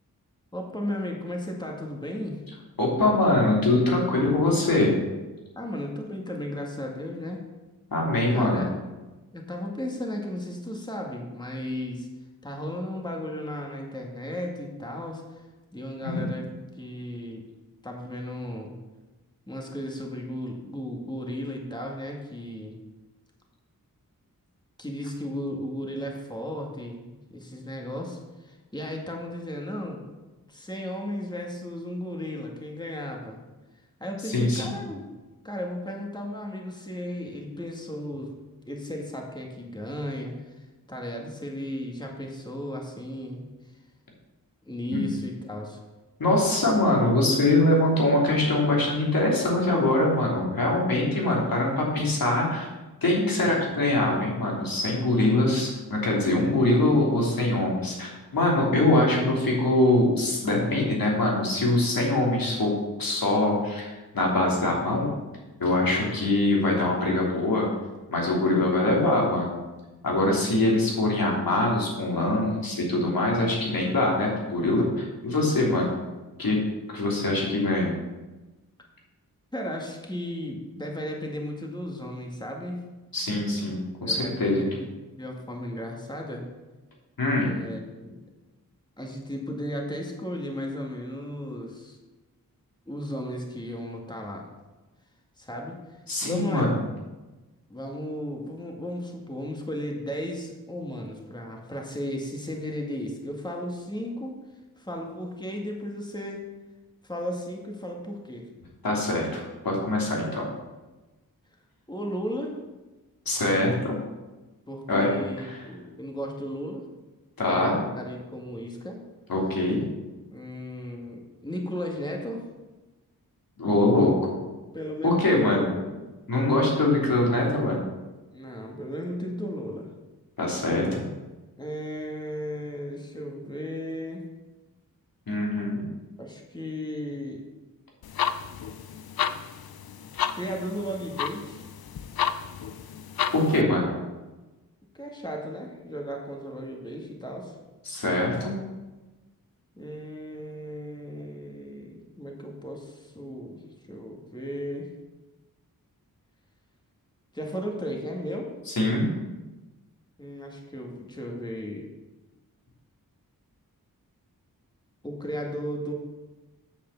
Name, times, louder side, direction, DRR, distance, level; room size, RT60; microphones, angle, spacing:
voice 1, 0.5-2.4 5.6-7.5 8.3-8.7 9.3-12.1 12.4-15.4 15.7-16.5 16.8-17.4 17.8-18.7 19.5-22.8 24.8-30.0 30.5-33.4 34.0-35.1 35.4-38.3 38.7-43.5 44.7-45.8 79.5-82.8 84.0-86.4 87.4-88.2 89.0-92.0 92.9-94.5 95.4-95.8 96.2-96.8 97.7-104.4 104.8-106.4 107.0-108.5 111.9-112.6 114.7-116.9 117.4-119.0 120.3-122.4 124.7-126.0 128.3-129.9 131.6-134.2 136.2-137.4 140.4-141.6 144.9-147.6 149.8-153.6 153.9-154.9 157.3-158.5 160.2-161.9 165.0-165.9, equal, 10° left, 0 dB, 1.9 m, -35 dB
voice 2, 2.8-4.9 7.9-8.6 16.0-16.3 34.3-34.7 44.9-45.0 46.2-52.7 53.0-62.7 63.0-65.1 65.6-67.7 68.1-69.5 70.0-75.9 76.4-77.9 83.1-84.7 87.2-87.5 96.1-96.7 108.8-110.5 113.2-114.0 114.9-115.1 115.4-115.6 117.4-117.8 119.3-119.8 123.6-124.3 125.0-125.7 126.3-127.8 130.4-131.0 135.3-135.9 143.3-143.9 147.8-148.5 158.7-159.1, left 2 dB, 70° left, -2 dB, 3.2 m, -23 dB
sound 1, 138.0-143.6, left 8 dB, 90° left, 0.6 m, -32 dB
8.3 x 6.7 x 7.0 m, 1.1 s
wide cardioid pair, 75°, 35 cm